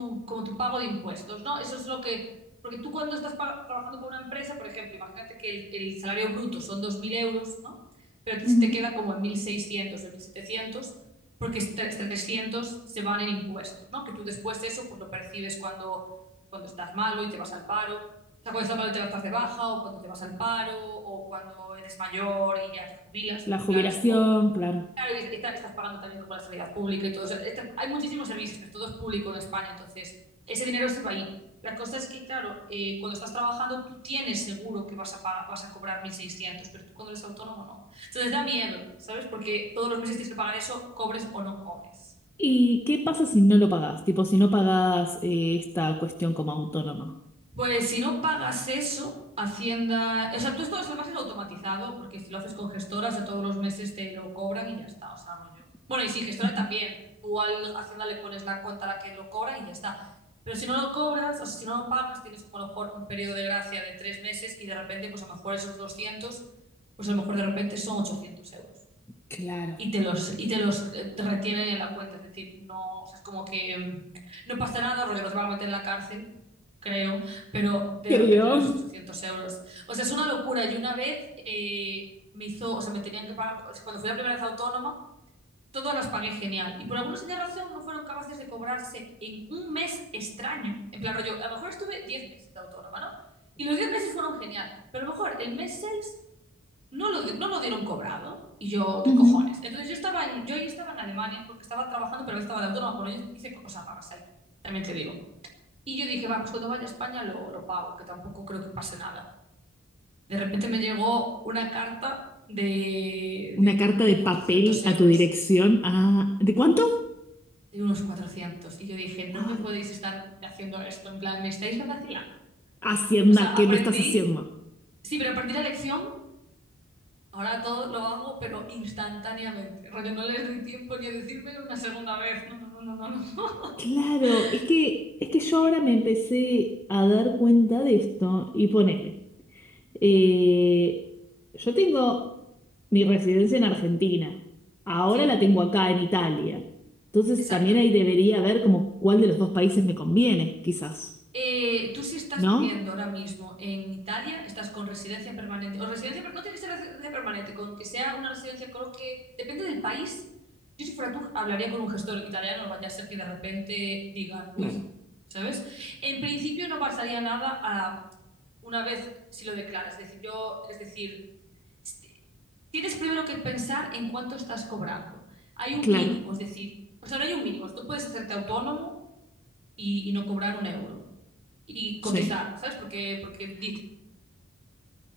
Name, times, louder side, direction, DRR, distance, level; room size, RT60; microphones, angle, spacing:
voice 1, 0.0-2.3 2.6-7.7 8.3-10.9 11.4-16.0 16.5-18.0 18.4-24.1 25.0-30.1 30.5-31.3 31.6-41.8 47.5-57.0 57.2-60.1 60.5-66.4 67.0-68.6 69.8-74.0 74.3-76.2 76.8-78.6 78.9-81.2 81.4-82.0 82.3-85.0 85.7-93.1 93.6-96.1 96.9-101.4 101.7-104.2 104.6-105.1 105.9-109.2 110.3-112.2 112.5-115.2 117.7-122.3 123.3-124.2 125.0-126.1 127.3-133.7 134.2-134.6 145.1-145.3 147.4-147.8 151.3-160.2 160.8-164.8 165.3-168.0 168.6-171.2 172.7-175.2 175.6-176.7 177.0-178.9 179.8-181.0 181.7-183.8, right 1 dB, 30° right, 3 dB, 4.5 m, -32 dB
voice 2, 8.5-8.8 23.5-24.9 42.4-47.1 56.4-56.7 69.3-69.8 78.1-78.8 99.1-99.5 113.6-117.0 119.3-119.7 122.8-124.4 133.8-139.1 140.0-141.0 141.5-142.3 142.9-144.4 144.9-146.6 147.1-151.1 152.4-152.7 164.6-164.8 175.8-176.1 182.1-182.3, left 1 dB, 10° left, 4 dB, 0.9 m, -22 dB
18.0 x 14.5 x 4.6 m, 0.84 s
head